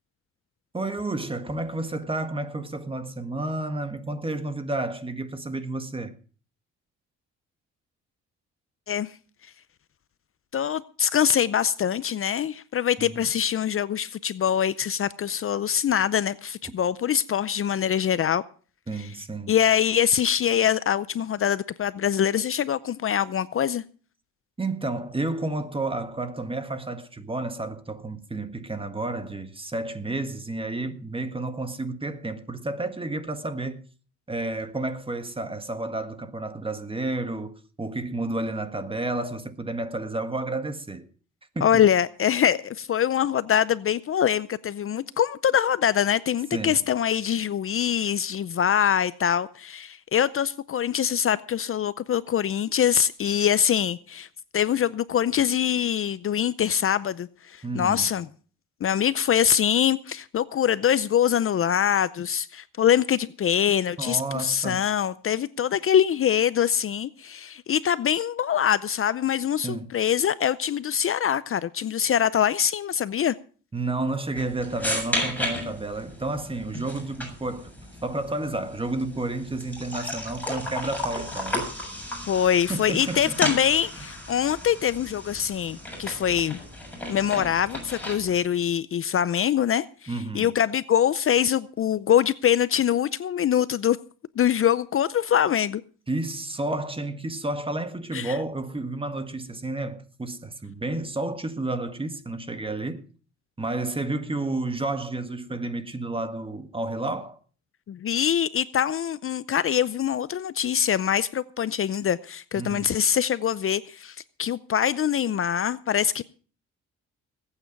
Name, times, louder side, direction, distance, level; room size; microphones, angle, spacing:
voice 1, 0.7-6.2 13.0-13.3 18.9-19.5 24.6-33.8 34.3-41.1 41.5-41.8 46.5-46.8 57.6-58.1 64.0-64.8 69.6-69.9 73.7-77.7 78.0-81.7 82.7-83.4 90.1-90.5 96.1-103.1 103.6-107.4 112.5-112.9, right 2 dB, 20° right, 1.7 m, -31 dB
voice 2, 10.5-18.4 18.9-19.1 19.5-23.8 41.6-54.3 54.5-58.3 58.8-73.4 82.3-86.6 87.1-94.0 94.4-95.8 98.1-98.4 107.9-116.2, left 9 dB, 45° left, 0.6 m, -24 dB
sound 1, 74.4-88.4, left 1 dB, 5° left, 7.2 m, -34 dB
19.5 x 8.9 x 5.2 m
cardioid pair, 90°, 30 cm